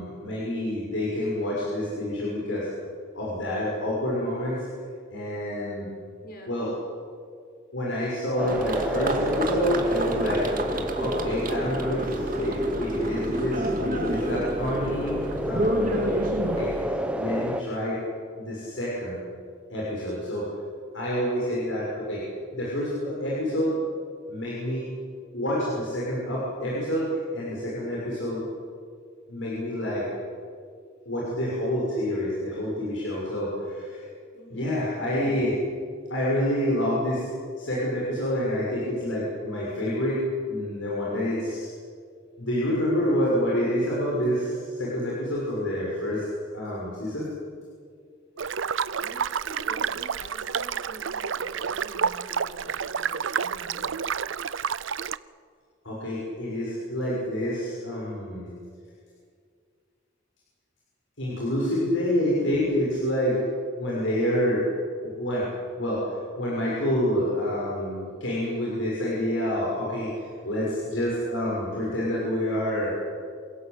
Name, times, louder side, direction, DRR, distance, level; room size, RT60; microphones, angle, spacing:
voice 1, 0.0-2.7 3.1-4.7 5.1-5.9 6.5-6.7 7.7-10.4 11.0-16.1 16.4-18.0 18.3-19.2 19.7-20.5 20.9-22.2 22.5-23.8 24.3-24.9 25.3-28.4 29.3-30.1 31.0-34.1 34.5-35.6 36.1-37.3 37.6-40.2 40.5-41.7 42.4-46.2 46.5-47.3 49.9-50.1 55.8-58.5 61.2-63.4 63.8-64.6 65.0-65.5 65.8-72.9, equal, 80° left, -6 dB, 6.6 m, -28 dB
sound 1, 8.4-17.6, equal, 5° right, 1.2 m, -30 dB
sound 2, 8.5-16.9, right 1 dB, 45° right, 2.3 m, -31 dB
voice 2, 34.3-34.7 48.9-53.9, equal, 50° left, 2 dB, 5.5 m, -46 dB
sound 3, 48.4-55.2, right 7 dB, 80° right, 0.6 m, -29 dB
27.5 x 16.5 x 8.5 m, 2.2 s
head